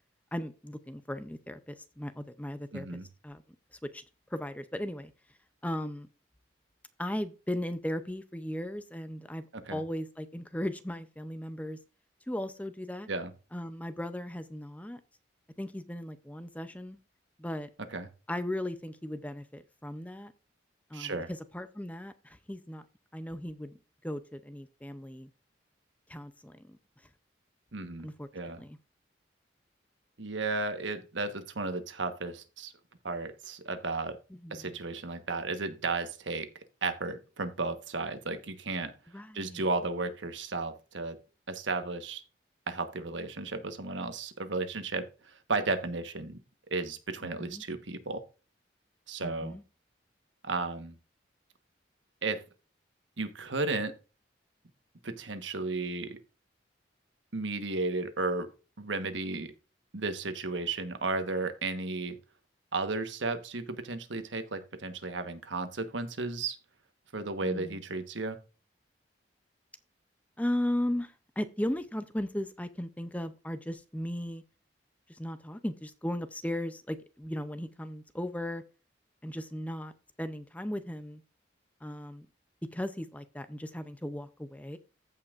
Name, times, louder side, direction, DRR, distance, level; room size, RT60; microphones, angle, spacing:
voice 1, 0.3-3.0 3.2-3.4 3.8-4.0 4.3-5.1 5.6-6.1 7.0-9.4 9.7-11.8 12.3-13.1 13.5-15.0 15.6-17.0 17.4-17.7 18.3-20.3 20.9-21.2 21.5-22.8 23.1-25.3 26.1-26.8 28.0-28.8 34.4-34.8 39.1-39.6 47.2-47.6 49.2-49.6 67.4-67.8 70.4-74.4 75.1-78.6 79.2-79.9 80.2-81.2 81.8-82.3 82.7-84.8, left 1 dB, 10° left, 11 dB, 0.6 m, -36 dB
voice 2, 2.7-3.1 9.5-9.8 13.1-13.3 17.9-18.1 20.9-21.3 27.7-28.1 28.3-28.6 30.2-32.7 33.0-34.2 34.5-36.5 36.8-38.9 39.3-41.2 41.5-42.2 42.7-46.4 46.7-48.2 49.1-49.5 50.4-51.0 52.2-52.4 53.2-53.9 55.0-56.2 57.3-58.5 58.8-59.5 59.9-62.2 62.7-66.6 67.1-68.4, right 3 dB, 80° right, 9 dB, 1.4 m, -34 dB
15.0 x 5.6 x 2.5 m, 0.33 s
head